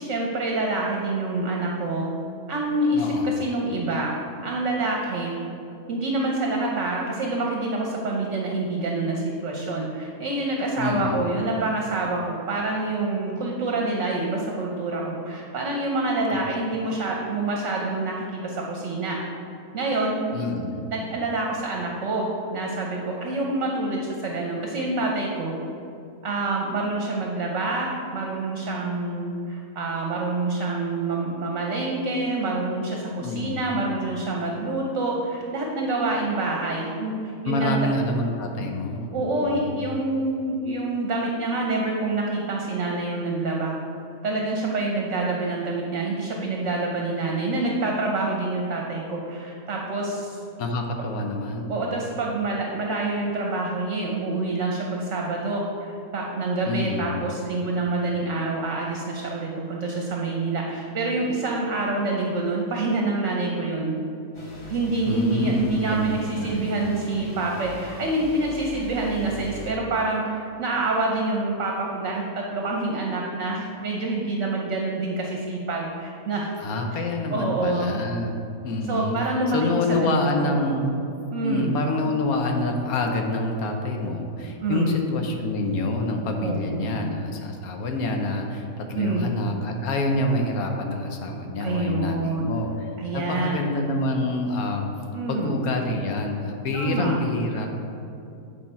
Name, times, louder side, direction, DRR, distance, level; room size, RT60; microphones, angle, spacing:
voice 1, 0.0-2.1 2.5-4.1 4.4-5.4 5.9-19.2 19.7-20.2 20.9-25.5 26.2-37.1 37.4-37.8 39.1-43.7 44.2-50.4 51.7-64.0 64.7-76.5 76.9-77.0 77.3-77.9 78.9-80.3 81.3-81.7 84.6-84.9 86.3-87.0 88.9-89.2 91.6-92.5 93.0-93.6 95.1-95.5 96.7-97.2, right 2 dB, 55° right, -1 dB, 1.0 m, -27 dB
voice 2, 2.9-3.4 10.8-11.2 20.3-20.9 33.2-33.7 37.4-39.1 39.4-39.9 50.6-51.7 56.7-57.1 65.1-66.8 76.6-78.4 78.6-79.2 79.5-81.0 81.4-94.9 95.3-97.7, left 2 dB, 70° left, 3 dB, 1.2 m, -27 dB
sound 1, 64.3-69.7, right 1 dB, 25° left, 0.8 m, -39 dB
8.4 x 4.6 x 4.3 m, 2.7 s
omnidirectional pair, 1.7 m